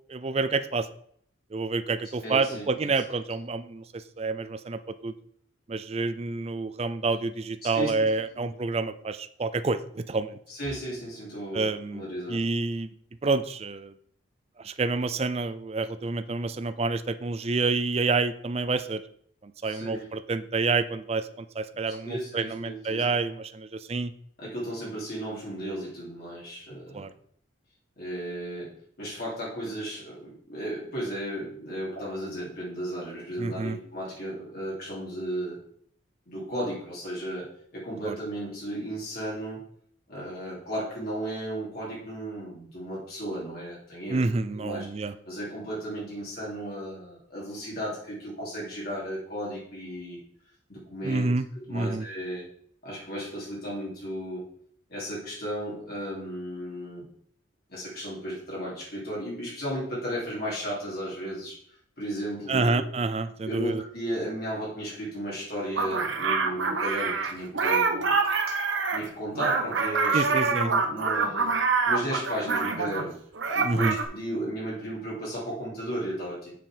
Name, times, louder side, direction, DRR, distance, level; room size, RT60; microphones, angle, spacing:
voice 1, 0.1-0.9 1.5-5.1 5.7-10.4 11.5-12.9 13.2-13.9 14.6-19.0 19.4-21.3 21.6-24.1 26.9-27.1 33.4-33.8 38.0-38.2 44.1-45.1 51.0-52.1 62.5-63.8 70.1-70.7 73.6-74.0, right 3 dB, 30° right, 12 dB, 0.4 m, -28 dB
voice 2, 2.2-2.6 7.7-8.1 8.3-8.5 10.5-12.4 19.6-20.0 22.0-23.0 24.4-27.1 28.0-28.7 29.0-35.6 36.3-37.4 37.7-39.6 40.1-44.2 44.5-44.8 45.2-50.2 50.7-51.3 51.5-52.4 52.8-54.4 54.9-57.1 57.7-61.6 62.0-62.8 63.4-68.1 68.9-71.5 71.9-73.1 73.5-76.5, equal, 50° left, -6 dB, 3.1 m, -34 dB
sound 1, 65.8-73.1 73.4-74.0, right 4 dB, 80° right, 1.0 m, -26 dB
7.1 x 6.1 x 5.0 m, 0.64 s
head